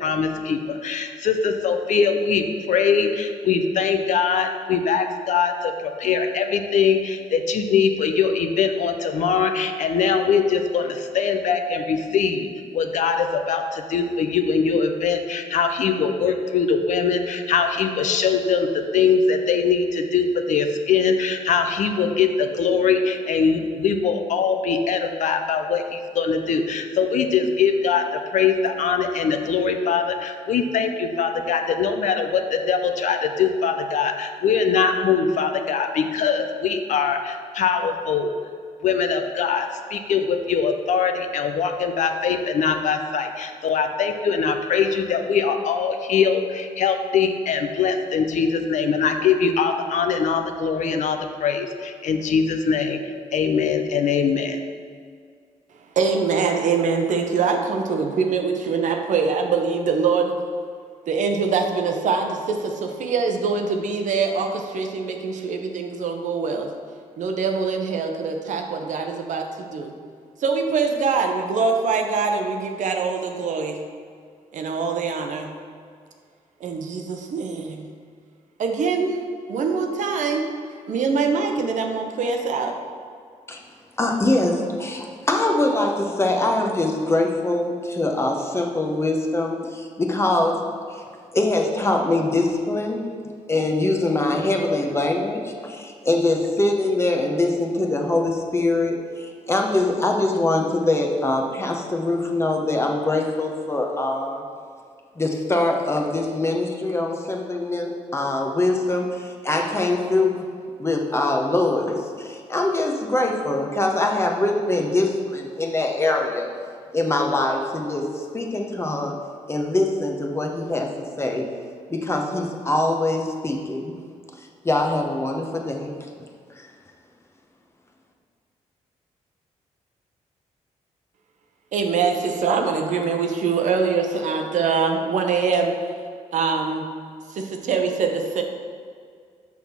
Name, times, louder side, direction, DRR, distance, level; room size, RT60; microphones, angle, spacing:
voice 1, 0.0-12.5 12.7-28.0 28.3-38.3 38.8-53.0 53.3-54.6, left 6 dB, 75° left, 6 dB, 0.6 m, -22 dB
voice 2, 56.0-60.3 61.1-66.7 67.2-69.9 70.4-73.8 74.5-75.5 76.6-77.9 78.6-79.2 79.5-80.5 80.9-82.7 131.7-135.8 136.3-136.9 137.3-138.4, right 5 dB, 80° right, 4 dB, 0.7 m, -23 dB
voice 3, 84.0-91.0 91.3-93.0 93.5-104.4 105.2-110.4 110.8-116.5 116.9-119.1 119.5-121.5 121.9-123.9 124.6-125.9 126.6-126.7, left 2 dB, 20° left, 1 dB, 0.9 m, -23 dB
6.2 x 3.6 x 5.9 m, 2.1 s
cardioid pair, 95°, 13 cm